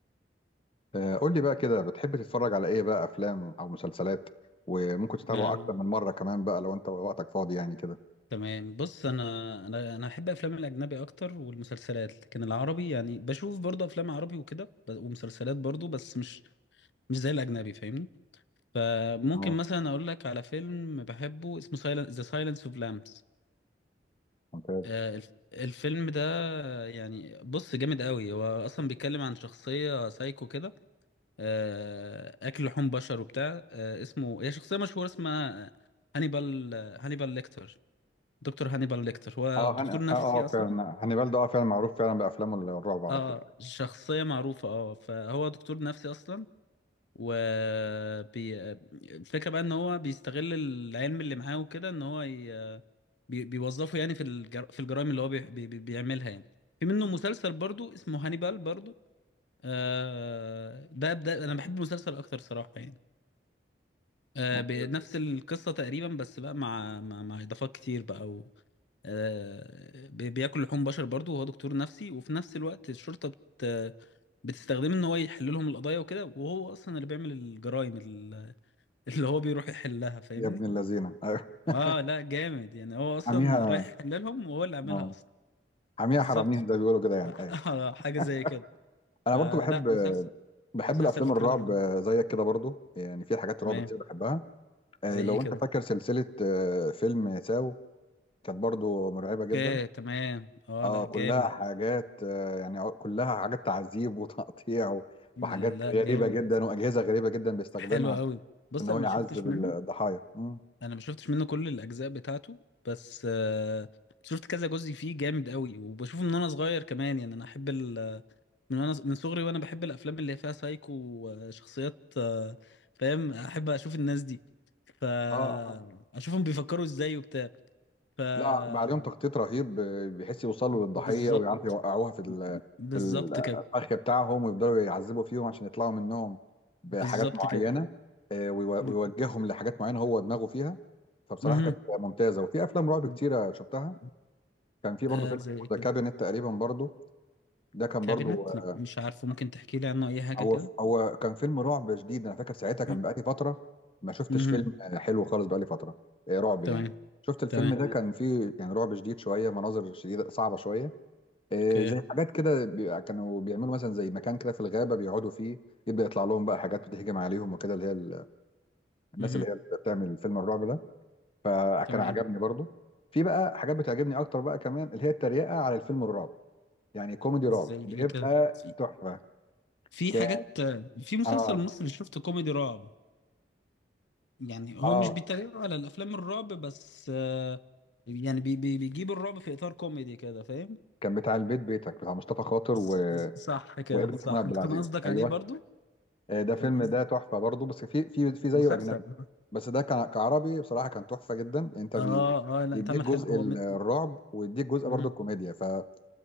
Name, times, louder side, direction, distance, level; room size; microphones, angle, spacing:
voice 1, 0.9-4.2 4.7-8.0 19.3-19.5 24.5-24.9 39.6-43.2 64.5-64.9 80.4-81.9 83.3-83.8 84.8-85.1 86.0-87.5 88.2-88.5 89.3-90.3 90.7-94.4 95.0-97.7 98.4-99.8 100.8-105.0 105.4-108.2 108.8-110.6 125.3-125.7 128.4-132.6 132.9-136.4 136.8-137.9 138.3-140.8 141.3-141.6 141.9-144.0 144.8-145.4 145.7-146.9 147.7-148.8 150.4-153.6 154.0-155.9 156.3-156.8 157.3-160.9 161.5-165.6 165.9-168.2 169.1-169.6 169.8-170.8 171.4-172.7 173.1-176.3 176.9-179.2 180.1-180.4 181.2-181.6 184.8-185.1 191.0-193.3 193.9-195.3 196.3-198.9 199.5-202.3 202.7-205.9, left 2 dB, 30° left, 1.0 m, -30 dB
voice 2, 5.3-5.7 8.3-16.4 17.1-18.1 18.7-23.2 24.8-25.3 25.5-30.7 31.4-35.7 36.1-37.7 38.4-40.8 43.1-46.5 47.2-52.8 53.3-56.4 56.8-58.9 59.6-62.9 64.3-68.4 69.0-73.3 73.6-73.9 74.4-78.5 79.1-80.6 81.7-85.1 86.2-86.4 87.2-88.6 89.3-90.2 91.0-91.7 93.6-93.9 95.1-95.6 99.5-101.5 105.4-106.4 107.8-108.4 108.7-109.7 110.8-112.6 112.8-113.9 114.2-118.2 118.7-122.6 123.0-124.4 125.0-127.5 128.2-129.1 130.7-131.4 132.3-132.4 132.8-133.6 137.0-137.6 138.8-138.9 141.4-141.7 143.0-143.2 145.1-145.9 148.1-150.7 152.9-153.0 154.3-154.6 156.7-156.9 157.5-157.7 161.7-161.9 169.2-169.5 171.9-172.2 177.5-178.3 179.9-182.9 184.4-187.6 188.1-190.8 193.1-195.6 196.6-196.9 198.5-199.0 201.9-203.6 204.8-205.1, left 3 dB, 85° left, 0.7 m, -33 dB
29.5 x 18.5 x 9.5 m
head